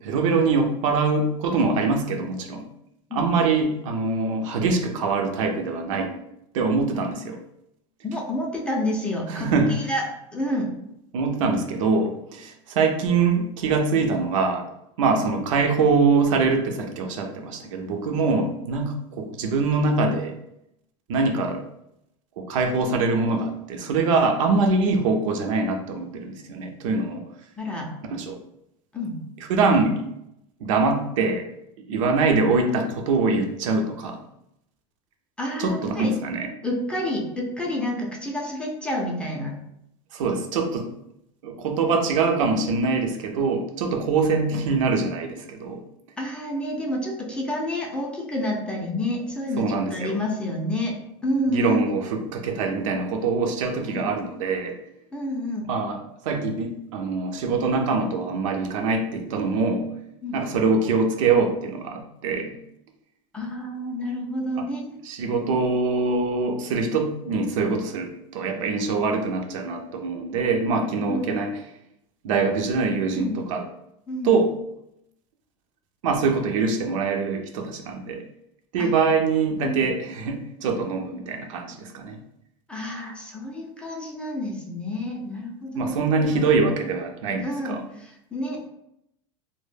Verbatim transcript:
ベロベロに酔っ払うこともありますけど、もちろん。あんまり、あのー、激しく変わるタイプではないって思ってたんですよ。もう思ってたんですよ。完璧だ。うん。思ってたんですけど、最近気がついたのが、まあその解放されるってさっきおっしゃってましたけど、僕もなんかこう自分の中で何かこう解放されるものがあって、それがあんまりいい方向じゃないなって思ってるんですよね。というのも、あら、なんでしょう。うん、普段黙って言わないでおいたことを言っちゃうとか、あちょっとなんですかね。うっかり、うっかりなんか口が滑っちゃうみたいな。そうです。ちょっと言葉違うかもしれないですけど、ちょっと好戦的になるじゃないですけど。ああね、でもちょっと気がね、大きくなったりね、そういうのちょっとありますよね。うん、議論をふっかけたりみたいなことをしちゃう時があるので、うんうん、まあ、さっきあの仕事仲間とはあんまり行かないって言ったのも、うん、なんかそれを気をつけようっていうのがあって、ああ、なるほどね。仕事をする人にそういうことするとやっぱ印象悪くなっちゃうなと思うんで、まあ気の置けない大学時代の友人とかと、うん、まあそういうことを許してもらえる人たちなんで、っていう場合にだけちょっと飲むみたいな感じですかね。ああ、そういう感じなんですね。なるほど。まあそんなにひどいわけではないんですか。うん、ね。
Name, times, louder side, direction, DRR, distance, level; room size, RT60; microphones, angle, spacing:
voice 1, 0.0-2.6 3.1-6.1 6.5-7.4 9.3-9.8 11.1-14.7 15.0-20.3 21.1-21.6 22.4-27.2 28.1-28.4 29.5-30.0 30.6-31.4 31.9-34.2 35.6-36.5 40.1-40.9 41.4-45.8 49.6-50.2 51.5-54.8 55.7-56.0 56.2-59.9 60.3-62.6 65.1-71.5 72.2-73.6 74.2-74.5 76.0-78.2 78.7-82.2 85.8-87.8, right 4 dB, 85° right, 3 dB, 0.5 m, -23 dB
voice 2, 8.0-10.0 10.3-10.7 27.6-27.9 28.9-29.2 35.4-36.1 36.6-39.5 46.2-51.0 51.2-51.9 53.8-54.1 55.1-55.7 60.2-60.4 63.3-64.8 65.3-65.4 71.1-71.4 73.1-73.4 74.1-74.3 78.8-78.9 79.6-79.9 82.7-86.5 87.4-88.6, left 1 dB, 5° left, -1 dB, 0.4 m, -29 dB
2.1 x 2.0 x 3.2 m, 0.80 s
supercardioid pair, 130°, 16 cm